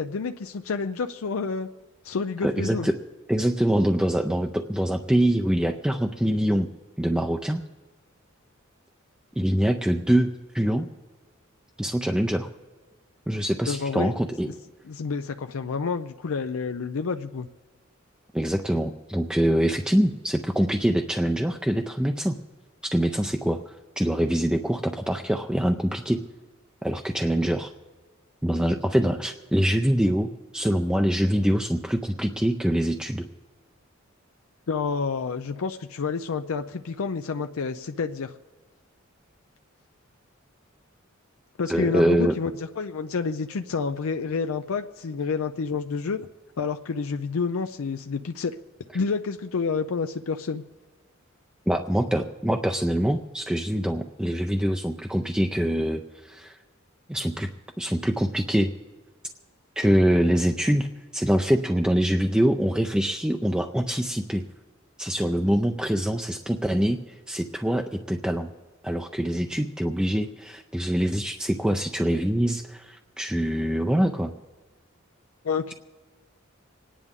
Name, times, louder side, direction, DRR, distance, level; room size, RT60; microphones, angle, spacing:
voice 1, 0.0-1.7 2.0-2.9 13.6-14.2 14.9-17.5 34.7-38.3 41.6-46.2 46.6-48.5 48.9-50.6 75.4-75.7, left 5 dB, 80° left, 7 dB, 0.5 m, -29 dB
voice 2, 2.4-2.9 3.3-6.7 7.0-7.6 9.4-10.9 11.8-12.5 13.3-14.5 18.3-22.4 22.9-23.6 24.0-26.2 26.8-27.7 28.4-33.3 41.7-42.3 51.7-56.6 57.1-57.5 57.8-58.7 59.8-60.9 61.1-64.4 65.0-67.0 67.3-68.5 68.8-74.3, equal, 5° right, 4 dB, 0.4 m, -24 dB
26.5 x 10.0 x 3.7 m, 1.3 s
head